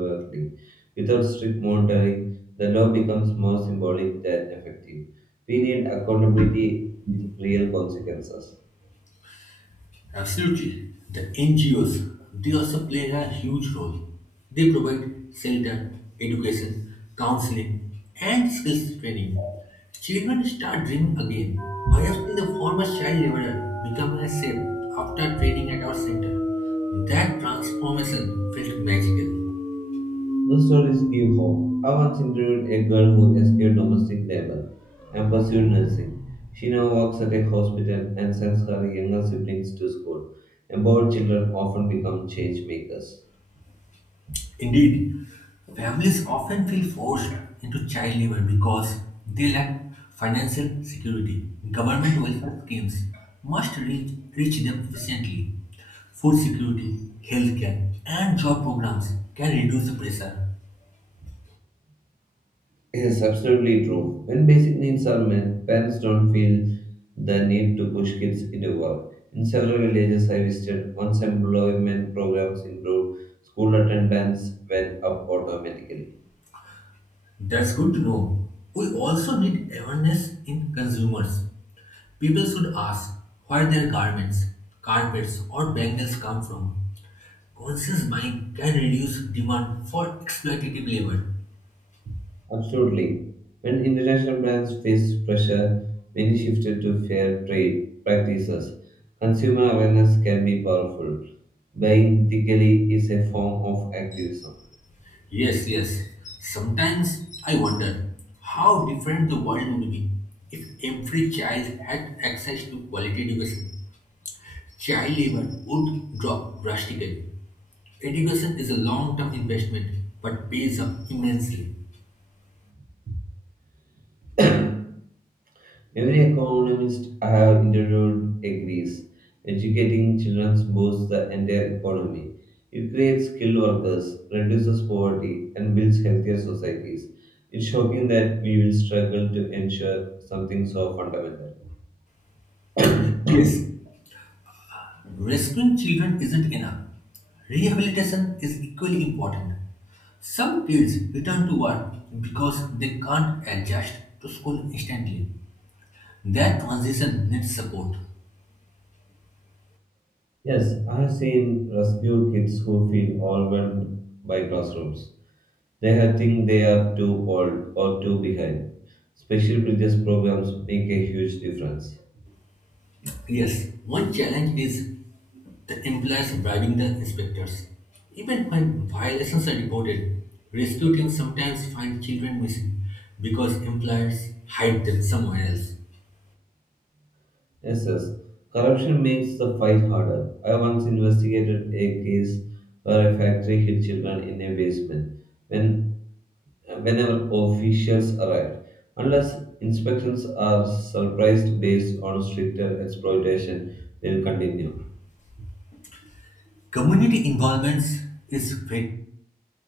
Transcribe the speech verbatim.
early. Without strict monitoring, the law becomes more symbolic than effective. We need accountability with real consequences. Absolutely. The N G Os, they also play a huge role. They provide shelter, education, counseling, and skills training. Children start dreaming again. I have seen the former child laborer become a chef after training at our center. That transformation felt magical. Those stories give hope. I once interviewed a girl who escaped domestic labor and pursued nursing. She now works at a hospital and sends her younger siblings to school. Empowered children often become change makers. Indeed, families often feel forced into child labor because they lack financial security. Government welfare schemes must reach, reach them efficiently. Food security, healthcare, and job programs can reduce the pressure. Yes, absolutely true. When basic needs are met, parents don't feel the need to push kids into work. In several villages I visited, once employment programs improved, school attendance went up automatically. That's good to know. We also need awareness in consumers. People should ask where their garments, carpets, or bangles come from. Conscious buying can reduce demand for exploitative labor. Absolutely. When international brands faced pressure, many shifted to fair trade practices. Consumer awareness can be powerful. Buying ethically is a form of activism. Yes, yes. Sometimes I wonder how different the world would be if every child had access to quality education. Child labor would drop drastically. Education is a long term investment but pays up immensely. Every economist I have interviewed agrees educating children boosts the entire economy. It creates skilled workers, reduces poverty, and builds healthier societies. It's shocking that we will struggle to ensure something so fundamental. Yes, rescuing children isn't enough. Rehabilitation is equally important. Some kids return to work because they can't adjust to school instantly. That transition needs support. Yes, I have seen rescue kids who feel overwhelmed by classrooms. They have think they are too old or too behind. Special bridges programs make a huge difference. Yes, one challenge is the employers bribing the inspectors. Even when violations are reported, rescue teams sometimes find children missing because employers hide them somewhere else. Yes, yes. Corruption makes the fight harder. I once investigated a case where a factory hid children in a basement when whenever officials arrived. Unless inspections are surprised based on stricter exploitation will continue. Community involvement is great.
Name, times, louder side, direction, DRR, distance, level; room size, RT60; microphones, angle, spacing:
voice 1, 0.0-2.3 2.6-5.0 5.5-8.5 19.4-19.6 21.9-22.0 25.4-25.5 30.5-34.7 35.1-36.2 36.5-40.2 40.7-43.2 52.0-52.2 62.9-66.8 67.2-69.1 69.3-73.1 73.6-76.1 92.5-93.2 93.6-98.7 99.2-101.3 101.7-104.5 124.4-125.0 125.6-129.0 129.4-132.3 132.7-137.0 137.5-141.5 142.8-143.5 160.4-165.1 165.8-168.7 169.3-171.9 187.6-188.1 188.5-192.5 192.8-195.2 195.5-195.9 196.6-198.6 199.0-203.7 204.0-204.8, right 2 dB, 60° right, 3 dB, 0.5 m, -22 dB
voice 2, 9.2-9.6 10.1-10.8 11.1-12.1 12.3-14.0 14.5-15.1 15.3-15.8 16.2-16.8 17.2-17.7 18.2-19.4 20.0-21.6 21.9-24.6 24.9-26.4 26.9-29.3 44.3-49.0 49.3-54.1 54.3-55.4 55.8-57.8 58.1-60.4 76.6-76.8 77.4-78.3 78.7-81.4 81.9-83.1 83.5-84.5 84.8-86.7 87.2-91.2 104.1-104.2 105.3-108.0 108.4-110.1 110.5-113.8 114.4-117.2 118.0-119.9 120.2-121.7 143.3-143.6 144.1-144.2 144.7-146.8 147.4-149.5 150.2-151.8 152.1-153.9 154.2-155.2 156.0-157.9 173.1-174.8 175.7-177.6 178.2-180.0 180.5-185.7 205.9-206.0 206.7-208.8, left 1 dB, 50° left, 0 dB, 0.7 m, -24 dB
sound 1, 21.6-34.0 34.4-34.5 34.9-37.5, equal, 5° left, 0.5 m, -28 dB
3.3 x 2.3 x 2.4 m, 0.65 s
wide cardioid pair, 50°, 16 cm